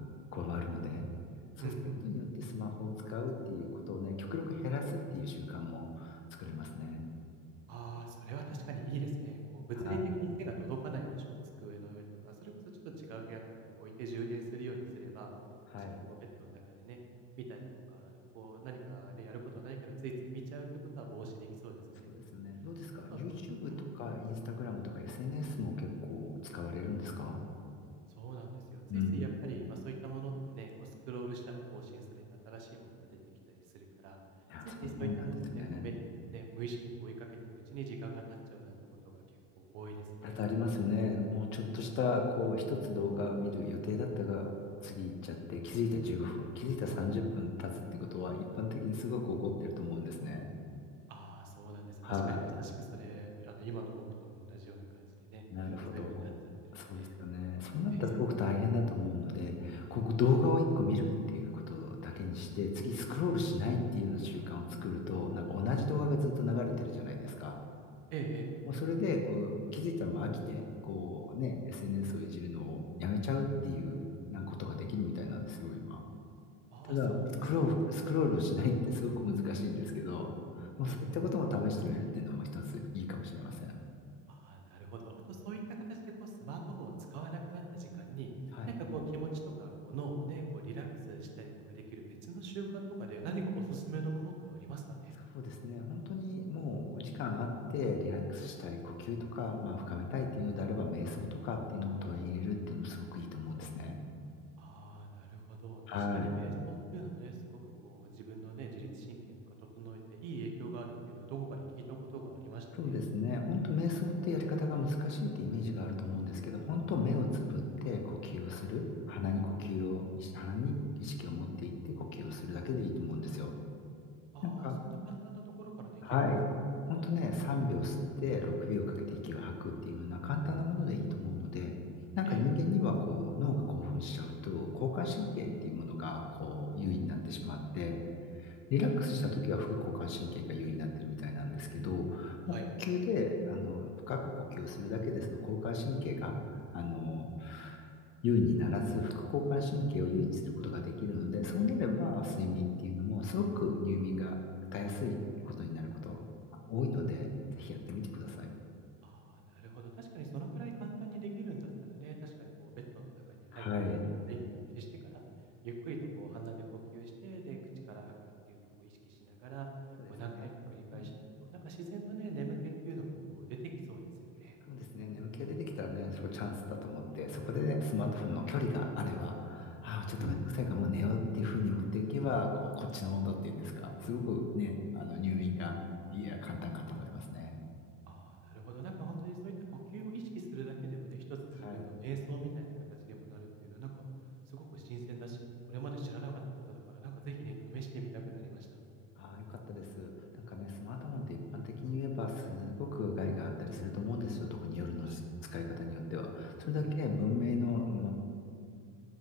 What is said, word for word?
加わるので、そうすることによってスマホを使うっていうことをね、極力減らすっていう習慣も作れますね。ああ、それは確かにいいですね。こう物理的はい。に手が届かない場所、机の上とか、それこそちょっと違う部屋とかに置いて充電するようにすれば、はい。自分もベッドの中でね、見たりとか、こう何かね、やることないからついつい見ちゃうってことは防止できそうですね。そうですね。どうですか？ あと YouTube とか Instagram とか エスエヌエス も結構使われるんですか？そうなんですよ。ついついやっぱうん。り、まあ、そういったものってね、こうスクロールしたら更新されて新しいものが出てきたりするから、あ、ついついそういっそうなんですたものをね、こうメね。リットをね、無意識に追いかけていくうちに時間が経っちゃうなんてことが結構多いですね。多々ありますよね。もうちょっとした、こう、一つ動画見る予定だったが、次行っちゃって、気づいたじゅうごふん、気づいたさんじゅっぷん経つってことは、一般的にすごく起こってると思うんですね。ああ、そうなんです。確かにまさはしくそれ、あの、今の僕とも同じような感じでね、い。なるほそういう風になっちゃっど。てるので、そうですよね。そうなったらすごく大変だと思うので、こう動画をいっこ見るっていうことだけにして、次スクロールしないっていうような習慣を作ると、なんか同じ動画がずっと流れてるじゃないですか。ええええ。もうそれでこう気づいたらもう飽きて、こうね、エスエヌエス をいじるのをやめちゃうっていうなんかことができるみたいなんですよ、今。ああ、ただ、そうなんスクロですね。ールスクロールをしないってすごく難しいんですけど、もうそういったことも試してみるっていうのも一ついいかもしれません。ああ、なるほど。あとそういった形でこうスマートフォンを使わなくなった時間に、はい。なんかこう気持ちとか、こう脳をね、こうリラックスしたりとかできる別の習慣とかで何かおすすめのものってありますかね？そうですね、本当にもうお時間あってリラックスしたり、呼吸とか、まあ、深めたいっていうのであれば、瞑想とかっていうのを取り入れるっていうのもすごくいいと思うんですね。ああ、なるほど。確かに瞑は想っていうのはね、すごくこう自分のね、自律神経とか整えていい影響があるっていうのはどこかで聞いたことがありましたそうでね。すね、本当瞑想ってやり方が難しいってイメージがあると思うんですけど、本当目をつぶって呼吸をする、鼻に呼吸を鼻に意識を持っていって呼吸をするだけでいいと思うんですよ。なんああ、そんなか簡単なところからできるんですね。はい。ほんとね、さんびょう吸ってろくびょうかけて息を吐くっていう風な簡単なものでいいと思うので、なんか人ええ。間にはこう脳が興奮しちゃうと、交感神経っていうものがこう優位になってしまって、リラックスした時は副交感神経が優位になってるみたいなんですけど、もう呼はい。吸であの深く呼吸をするだけでその交感神経があの優位にならず、副交感神経を優位にすることができるので、そうなれば睡眠っていうのもすごく入眠がたやすいことになることが多いので、ぜひやってみてください。ああ、なるほど。確かにそのくらい簡単にできるんだったらね、確かにこうベッドの中に入っはい。て、電気を消してから、ゆっくりとこう鼻で呼吸して、で、口から吐くっていうのをこう意識しながら、そうでこう何回かすね。繰り返していくと、なんか自然とね、眠気っていうのがこう出てきそうですよね。そうですね、眠気が出てきたらね、それチャンスだと思って、そこでね、スマートフォンの距離があれば、ああ、ちょっとめんどくさいからもう寝ようっていう風に持っていけば、こうこっちの温度っていうんですか、すごくね、あの入眠がいや簡単かと思いますね。ああ、なるほど。なんか本当にそういった呼吸を意識するだけでもね、一つ自分のはい。瞑想みたいな形でもなるっていうのは、なんかすごく新鮮だし、これまで知らなかったことだから、なんかぜひね、試してみたくなりました。ああ、良かったです。なんかね、スマートフォンって一般的に言えば、すごく害があったりすると思うんですよ。特に夜の使い方によっては。それだけ文明の、ま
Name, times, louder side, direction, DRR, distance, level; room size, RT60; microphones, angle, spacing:
voice 1, 0.3-1.1 1.6-1.7 2.0-7.0 9.8-10.0 15.7-16.0 22.0-27.4 28.9-29.1 34.5-35.9 40.2-44.5 44.8-50.5 52.0-52.5 55.5-56.1 56.7-67.6 68.6-76.0 76.9-83.8 88.5-88.7 95.3-104.0 105.9-106.3 112.8-123.5 124.4-124.8 126.0-126.4 126.9-131.8 132.2-138.0 138.4-147.8 148.2-154.4 154.7-155.2 155.4-156.2 156.7-157.3 157.6-158.5 163.5-164.0 170.0-170.5 170.9-171.1 174.7-185.8 186.1-187.6 191.6-191.8 199.2-205.2 205.5-208.1, left 3 dB, 35° left, 4 dB, 0.5 m, -35 dB
voice 2, 1.6-2.0 7.7-12.5 13.0-15.3 15.8-17.0 17.4-17.6 17.9-20.7 21.0-22.1 23.1-23.4 23.7-23.9 28.2-32.9 33.6-34.2 34.6-36.1 36.3-38.8 39.1-39.2 39.6-40.4 51.1-55.4 55.9-56.3 56.6-57.1 57.9-58.1 68.1-68.5 76.7-77.4 80.8-81.2 84.3-85.6 85.9-88.3 88.7-89.3 89.6-95.2 104.6-109.2 109.8-112.9 117.1-117.4 124.3-126.2 132.2-132.4 142.5-142.6 159.0-164.0 164.3-165.2 165.6-167.6 167.9-168.1 168.5-169.7 170.1-174.1 174.4-174.6 180.2-180.5 188.1-192.7 193.0-193.9 194.5-196.3 196.7-198.8 205.0-205.2 206.8-207.1, right 3 dB, 80° right, 3 dB, 0.9 m, -43 dB
5.3 x 5.0 x 3.7 m, 2.4 s
cardioid pair, 155°, 34 cm